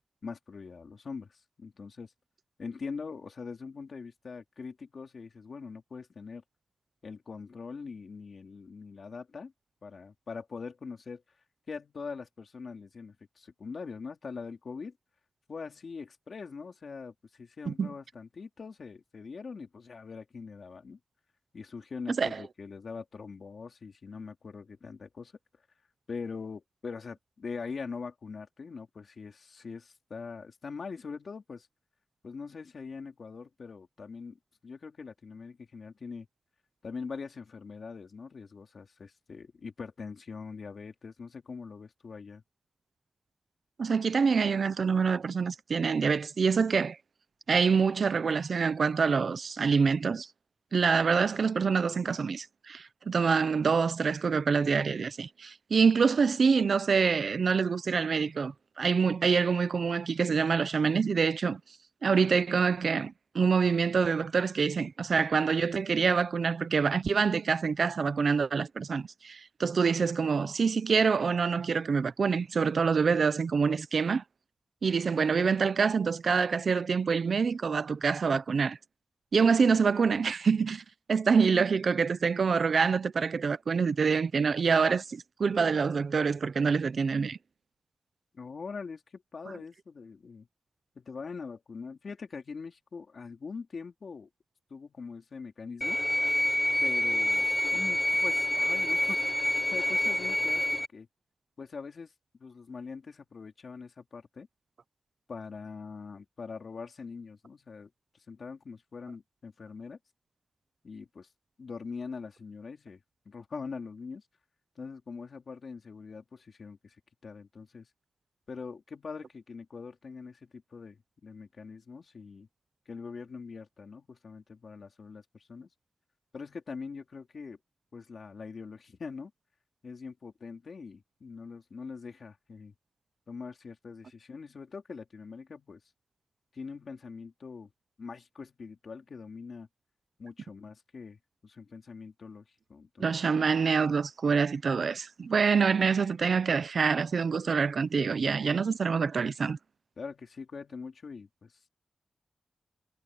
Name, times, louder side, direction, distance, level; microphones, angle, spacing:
voice 1, 0.2-2.1 2.6-6.4 7.0-9.5 9.8-11.2 11.7-14.9 15.5-21.0 21.5-25.3 26.1-31.7 32.2-34.4 34.6-36.3 36.8-42.4 88.3-90.5 91.0-94.3 94.7-96.0 96.8-99.2 99.7-101.1 101.6-102.1 102.4-104.5 105.3-107.9 108.3-110.0 110.8-111.3 111.6-113.0 113.3-114.2 114.8-117.0 117.2-117.9 118.5-122.5 122.9-125.7 126.3-127.6 127.9-129.3 129.8-132.7 133.3-135.8 136.5-137.7 138.0-139.7 140.2-143.1 150.0-151.7, left 5 dB, 65° left, 3.7 m, -43 dB
voice 2, 43.8-47.0 47.5-50.3 50.7-61.6 62.0-74.2 74.8-78.8 79.3-87.4 143.0-149.6, right 5 dB, 70° right, 0.8 m, -26 dB
sound 1, 95.8-100.9, left 1 dB, 10° left, 0.7 m, -27 dB
wide cardioid pair, 120°, 0 cm